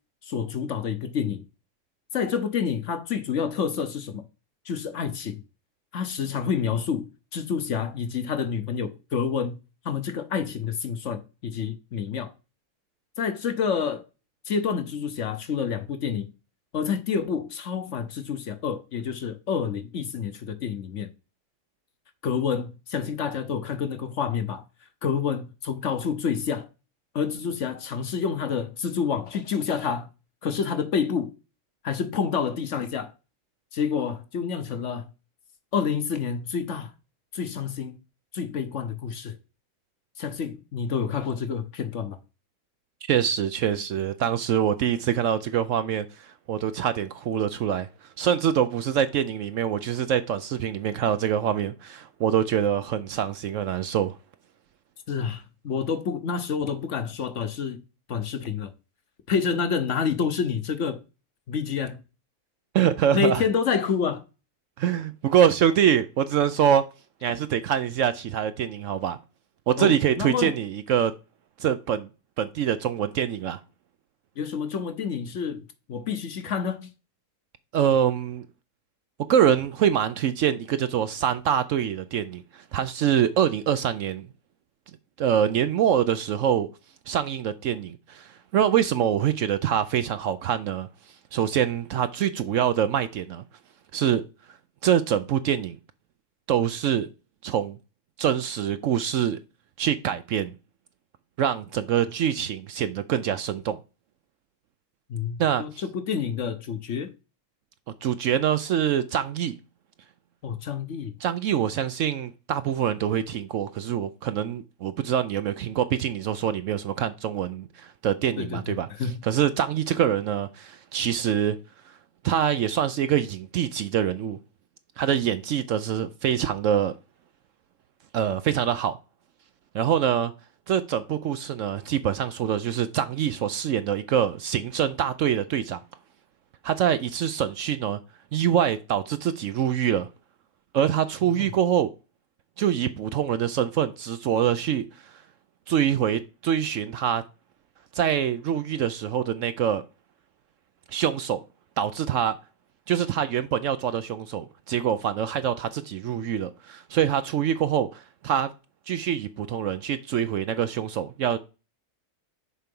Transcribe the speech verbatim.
所主导的一部电影。在这部电影，它最主要特色是什么？就是爱情。它时常会描述蜘蛛侠以及他的女朋友格温他们这个爱情的辛酸以及美妙。在这个阶段的蜘蛛侠出了两部电影，而在第二部超凡蜘蛛侠二，也就是二零一四年出的电影里面，格温相信大家都有看过那个画面吧？格温从高处坠下，而蜘蛛侠尝试用他的蜘蛛网去救下他，可是他的背部还是碰到了地上一下，结果就酿成了二零一四年最大、最伤心、最悲观的故事。相信你都有看过这个片段吧？确实，确实，当时我第一次看到这个画面，我都差点哭了出来，甚至都不是在电影里面，我就是在短视频里面看到这个画面，我都觉得很伤心、很难受。是啊，我都不，那时候我都不敢刷短视短视频了，配着那个哪里都是你这个 B G M， 每天都在哭啊。不过兄弟，我只能说你还是得看一下其他的电影，好吧？我这里可以推荐你一个这本本地的中文电影啦。有什么中文电影是我必须去看的？嗯，我个人会蛮推荐一个叫做《三大队》的电影，它是二零二三年呃年末的时候上映的电影。那为什么我会觉得它非常好看呢？首先，它最主要的卖点呢是这整部电影都是从真实故事去改编，让整个剧情显得更加生动。嗯，那这部电影的主角，哦，主角呢是张译。哦，张译，张译，我相信大部分人都会听过，可是我可能我不知道你有没有听过，毕竟你都说你没有什么看中文的电影嘛，对, 对, 对吧？可是张译这个人呢，其实他也算是一个影帝级的人物，他的演技都是非常的，呃，非常的好。然后呢，这整部故事呢，基本上说的就是张译所饰演的一个刑侦大队的队长，他在一次审讯呢，意外导致自己入狱了，而他出狱过后，就以普通人的身份执着的去追回追寻他在入狱的时候的那个凶手，导致他就是他原本要抓的凶手，结果反而害到他自己入狱了。所以他出狱过后，他继续以普通人去追回那个凶手，要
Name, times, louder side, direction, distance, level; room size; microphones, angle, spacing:
voice 1, 0.2-1.4 2.1-4.3 4.7-5.4 5.9-12.3 13.2-14.0 14.5-16.3 16.7-21.1 22.2-24.6 25.0-26.7 27.1-30.1 30.4-31.3 31.8-33.1 33.7-35.1 35.7-36.9 37.3-38.0 38.3-39.4 40.2-42.2 55.1-57.8 58.1-58.7 59.3-61.0 61.5-62.0 63.1-64.2 69.8-70.5 74.4-76.9 105.1-107.1 110.4-111.2 118.4-119.2 141.4-141.5, left 6 dB, 55° left, 1.1 m, -28 dB
voice 2, 43.1-47.9 48.2-54.1 62.7-63.4 64.8-66.8 67.2-69.2 69.7-71.1 71.6-72.1 72.4-73.6 77.7-78.4 79.2-84.3 85.2-86.7 87.1-90.9 91.3-93.4 93.9-94.2 94.8-95.8 96.5-97.1 97.4-97.8 98.2-99.4 99.8-100.5 101.4-103.8 105.4-105.6 108.0-109.6 111.2-118.9 119.2-121.6 122.2-124.4 125.0-126.9 128.1-128.9 129.7-130.3 130.7-135.8 136.6-138.0 138.3-140.1 140.7-141.9 142.6-144.9 145.7-147.2 147.9-149.8 150.9-151.4 151.8-152.4 152.9-158.5 158.9-161.4, right 9 dB, 65° right, 0.8 m, -25 dB
6.7 x 4.5 x 5.3 m
omnidirectional pair, 1.6 m